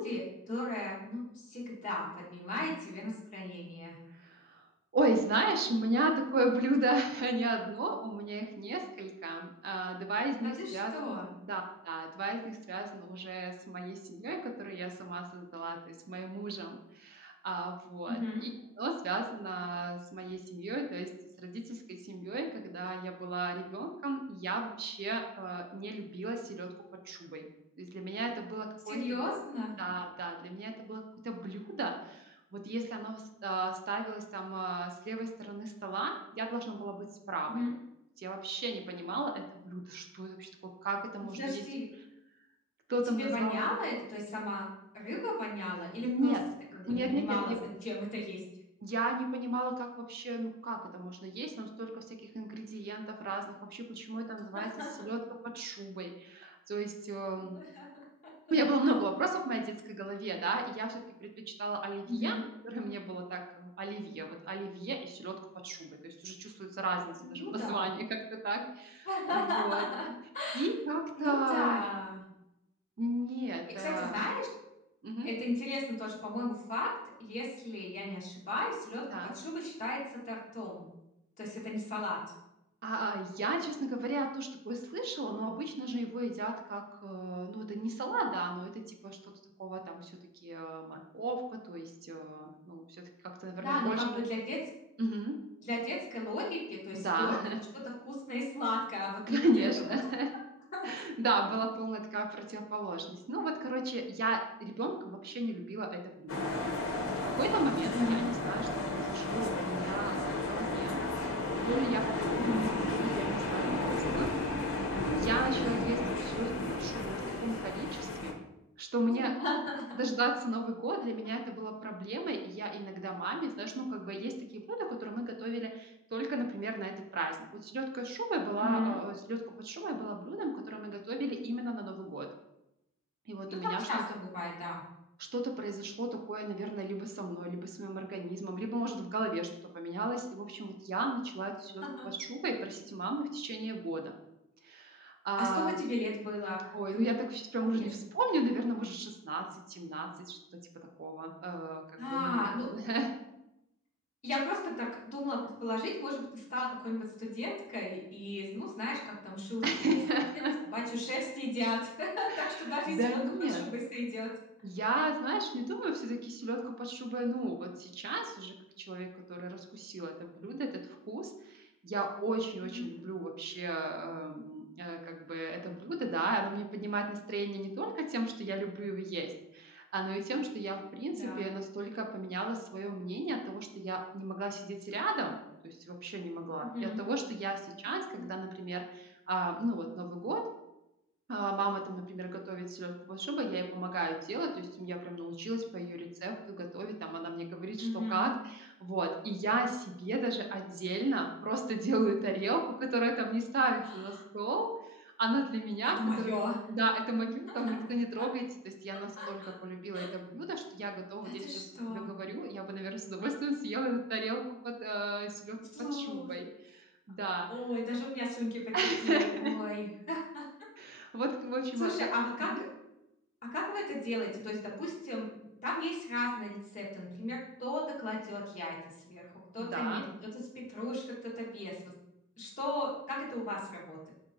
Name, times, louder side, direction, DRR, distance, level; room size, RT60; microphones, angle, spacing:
voice 1, 0.0-4.0 10.4-11.3 18.1-18.5 28.9-29.7 37.5-37.7 39.0-39.1 41.4-41.8 43.1-44.6 44.9-46.3 46.7-47.6 47.8-48.4 54.5-54.9 57.6-58.6 58.8-59.0 62.1-62.5 67.2-67.8 69.1-70.7 71.2-72.2 73.8-74.5 75.2-76.9 77.2-80.8 81.4-82.2 93.6-94.6 95.6-97.4 98.1-99.7 100.7-100.9 107.9-108.3 112.3-112.8 119.1-119.8 128.6-128.9 133.5-134.8 141.8-142.1 145.4-147.1 147.6-147.9 152.0-152.7 154.2-160.0 160.3-160.4 160.7-163.2 163.5-164.3 172.7-172.9 181.1-181.4 186.6-187.0 187.8-188.0 197.8-198.3 206.0-206.6 207.5-207.8 208.2-208.3 209.2-209.5 209.9-210.1 211.2-212.1 215.7-216.3 217.5-218.6 219.0-220.5 221.8-222.6 223.5-225.3 225.6-228.8 229.0-231.8 232.4-234.1, left 1 dB, 40° left, -3 dB, 0.9 m, -36 dB
voice 2, 4.2-4.7 4.9-11.2 11.5-18.5 18.8-21.1 21.4-26.7 27.1-27.4 27.8-29.2 29.8-37.7 38.2-40.5 40.8-41.6 42.9-43.6 46.0-46.4 46.9-47.6 48.8-54.7 55.0-57.6 58.5-61.3 61.6-62.4 62.6-69.8 70.5-71.8 73.0-74.2 75.0-75.3 79.1-79.3 82.8-89.2 89.6-90.1 90.4-92.8 93.2-94.2 95.0-95.4 96.9-97.6 99.3-100.3 100.8-106.5 106.8-111.0 111.7-114.3 115.1-118.4 118.8-119.4 120.0-127.4 127.6-132.3 133.3-133.9 135.2-144.2 144.6-145.8 146.7-150.4 151.0-153.1 159.6-160.6 162.3-163.6 164.6-190.5 191.3-206.4 206.7-211.6 211.9-215.6 215.9-217.5 218.7-219.6 220.8-222.1 222.5-222.6 229.6-230.0, right 2 dB, 50° right, 5 dB, 0.4 m, -35 dB
sound 1, 106.3-118.3, left 2 dB, 90° left, 0.6 m, -33 dB
4.7 x 2.8 x 2.5 m, 0.85 s
head